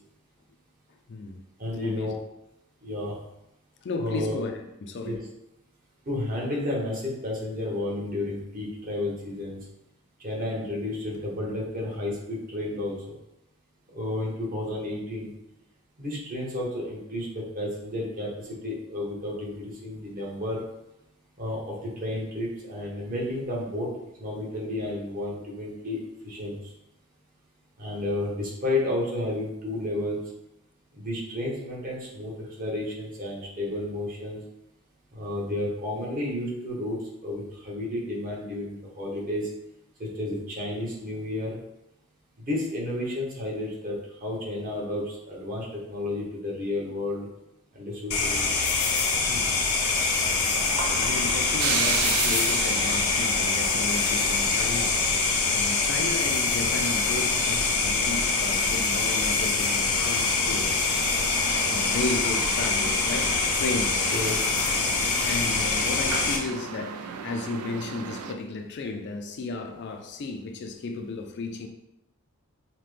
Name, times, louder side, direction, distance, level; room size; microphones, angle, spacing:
voice 1, 1.1-1.4 1.8-2.1 3.8-5.2 49.3-49.6 50.9-61.3 61.7-64.1 65.2-71.7, left 3 dB, 50° left, 0.4 m, -34 dB
voice 2, 1.6-2.2 2.8-3.2 4.0-4.4 5.0-5.2 6.1-9.6 10.2-13.1 13.9-15.3 16.0-20.6 21.4-23.9 24.2-26.6 27.8-30.2 30.9-34.4 35.1-37.0 37.2-39.5 40.0-41.6 42.5-47.3 47.7-48.5 64.1-64.3, left 1 dB, 40° right, 1.1 m, -31 dB
sound 1, 48.1-66.4, left 4 dB, 75° left, 0.7 m, -25 dB
sound 2, 49.8-68.3, right 7 dB, 80° right, 0.4 m, -35 dB
5.7 x 2.2 x 3.2 m
head